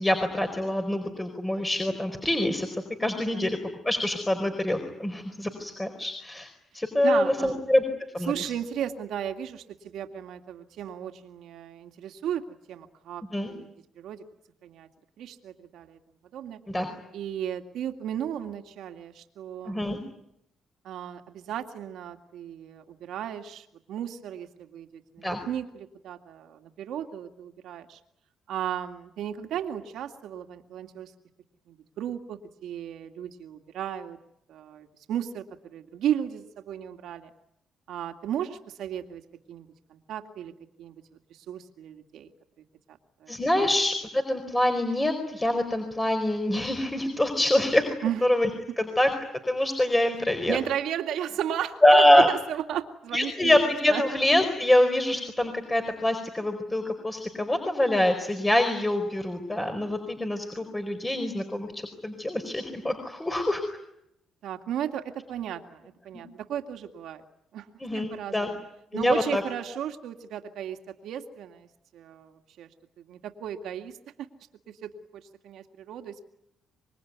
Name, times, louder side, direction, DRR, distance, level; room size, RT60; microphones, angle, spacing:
voice 1, 0.0-3.6 3.8-6.5 6.7-7.8 8.1-8.3 13.3-13.5 16.7-16.9 19.6-20.0 25.2-25.4 43.3-47.9 48.2-48.5 48.8-49.1 49.5-50.6 51.8-52.3 53.1-63.6 67.8-68.5 68.9-69.4, left 1 dB, 15° left, 6 dB, 4.7 m, -25 dB
voice 2, 7.0-7.6 8.3-13.2 13.5-13.7 14.0-14.2 14.6-14.9 15.2-16.0 16.3-16.6 17.1-19.9 20.8-28.0 28.5-31.1 31.7-34.2 34.5-35.4 35.7-37.3 37.9-39.2 39.5-40.5 40.8-40.9 41.3-42.3 42.9-43.6 48.0-48.2 50.5-53.6 53.9-54.0 64.4-67.2 67.5-67.7 67.9-68.6 68.9-70.8 71.0-71.7 71.9-72.7 73.0-73.9 74.2-74.3 74.8-76.1, right 10 dB, 80° right, 6 dB, 2.3 m, -35 dB
26.0 x 22.0 x 9.6 m, 0.78 s
cardioid pair, 90°, 0 cm